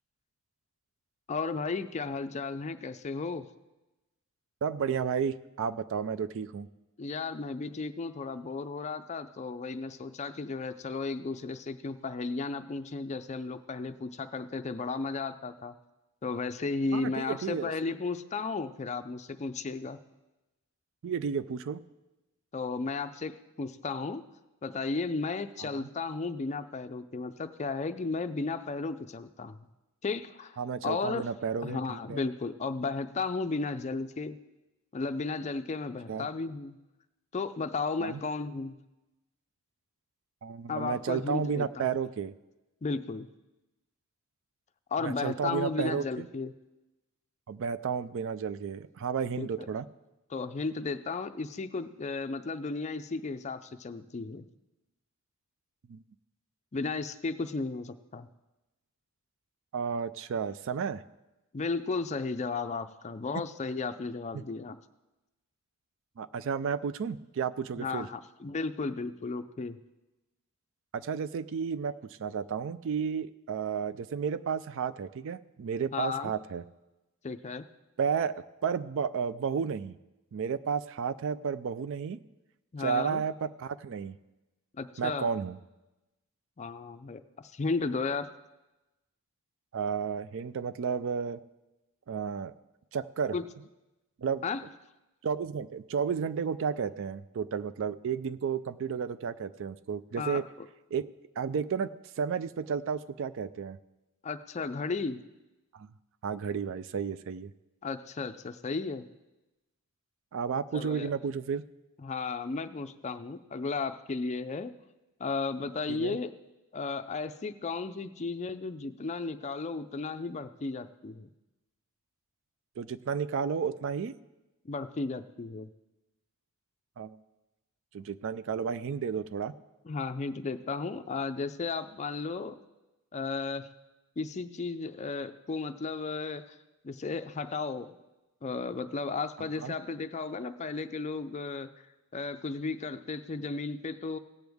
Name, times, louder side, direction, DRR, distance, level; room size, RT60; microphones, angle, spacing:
voice 1, 1.3-3.5 7.0-15.7 16.2-20.0 22.5-24.2 24.6-29.6 30.0-31.2 31.6-34.4 34.9-36.8 37.3-38.8 40.7-41.9 42.8-43.3 44.9-46.5 49.4-49.7 50.3-54.5 56.7-58.3 61.5-64.8 67.7-69.8 75.9-76.3 77.2-77.7 82.7-83.2 84.8-85.3 86.6-88.3 93.3-93.4 94.4-94.6 100.2-100.4 104.2-105.2 107.8-109.1 110.7-111.1 112.0-114.7 115.2-116.3 116.7-121.3 124.6-125.7 129.9-132.6 133.1-133.7 134.2-136.4 136.8-138.0 138.4-141.7 142.1-144.2, left 4 dB, 30° left, 10 dB, 0.4 m, -34 dB
voice 2, 4.6-6.7 16.9-17.7 21.0-21.8 25.7-25.9 30.6-32.2 36.1-36.3 38.0-38.2 40.4-42.3 45.0-46.2 47.5-49.9 55.9-56.0 59.7-61.0 64.3-64.4 66.2-68.1 70.9-76.6 78.0-78.3 78.6-80.0 80.3-82.2 82.8-84.2 85.0-85.6 89.7-91.4 92.1-92.5 92.9-93.4 94.2-94.4 95.2-100.4 100.9-103.8 105.7-105.9 106.2-107.5 110.3-111.6 115.9-116.2 122.8-124.1 127.0-127.2 127.9-129.5 139.6-139.7, right 6 dB, 60° right, 15 dB, 0.4 m, -32 dB
17.0 x 7.9 x 3.5 m, 1.0 s
head